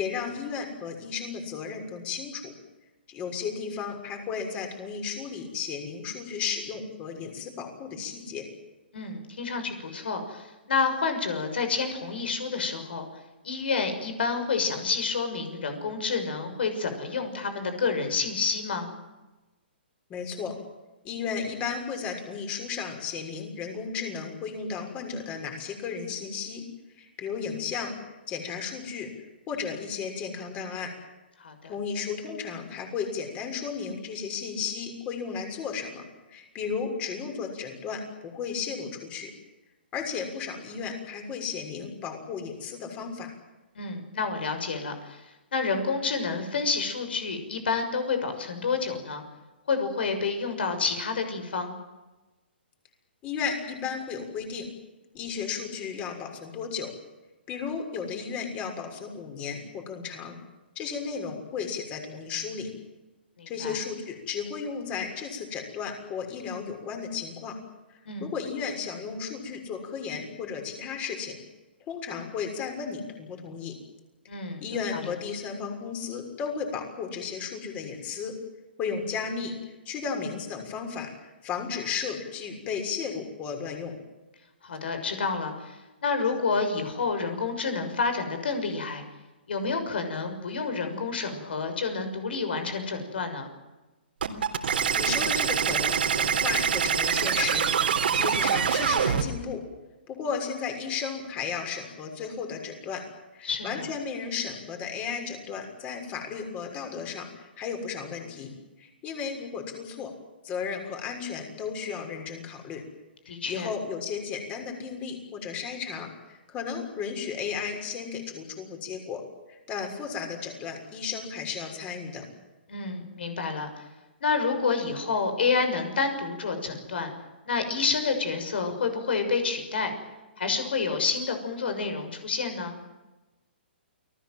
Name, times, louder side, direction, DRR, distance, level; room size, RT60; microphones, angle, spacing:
voice 1, 0.0-2.5 3.1-8.5 20.1-20.6 21.0-26.6 27.0-27.9 28.3-29.1 29.5-30.9 31.7-36.0 36.3-39.3 39.9-43.3 53.2-54.7 55.1-56.9 57.5-60.4 60.7-62.7 63.5-67.6 68.2-71.4 71.9-73.7 74.6-78.3 78.8-79.5 79.8-83.9 94.9-99.6 100.1-103.0 103.3-108.5 108.8-110.1 110.4-112.8 113.3-122.2, left 6 dB, 25° left, 4 dB, 6.4 m, -34 dB
voice 2, 8.9-13.0 13.4-18.9 31.4-31.7 43.8-45.2 45.5-49.2 49.7-51.7 63.4-63.8 68.1-68.3 74.3-74.6 74.9-75.0 84.6-89.0 89.5-93.5 103.4-103.8 113.3-113.7 122.7-123.8 124.2-127.1 127.5-129.9 130.4-132.8, left 4 dB, 70° left, 7 dB, 6.3 m, -29 dB
sound 1, 94.2-99.2, right 7 dB, 70° right, 3.6 m, -25 dB
29.5 x 20.5 x 7.7 m, 1.1 s
hypercardioid pair, 140°, 6 cm